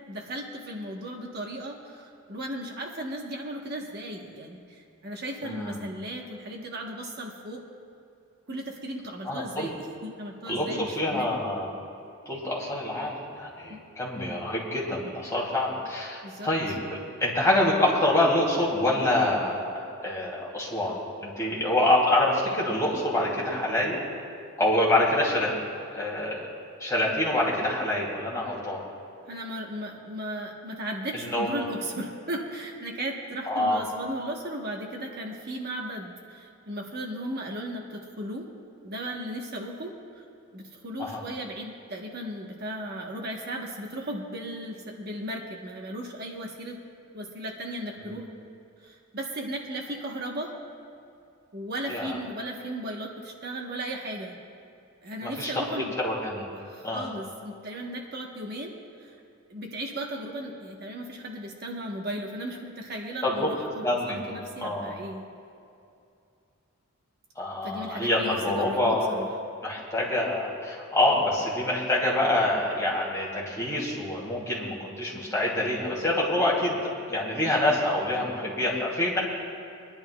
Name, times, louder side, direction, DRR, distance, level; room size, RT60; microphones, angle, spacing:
voice 1, 0.1-7.6 8.5-11.3 13.7-13.8 16.2-16.8 29.3-38.5 38.8-40.2 40.5-46.8 47.1-48.3 48.8-50.5 51.5-54.3 55.0-55.9 56.6-59.2 59.5-65.2 67.6-69.3, right 1 dB, 45° right, 0 dB, 1.1 m, -36 dB
voice 2, 5.4-5.8 9.2-9.7 10.5-11.7 12.3-16.7 17.2-24.0 24.6-25.5 25.9-26.5 26.8-28.8 31.1-31.5 33.5-33.8 41.0-41.2 48.0-48.3 51.9-52.2 55.2-56.5 56.8-57.0 63.2-63.5 63.8-64.9 67.4-69.2 69.6-79.2, left 1 dB, 15° left, -5 dB, 2.6 m, -26 dB
25.5 x 11.5 x 2.3 m, 2.5 s
head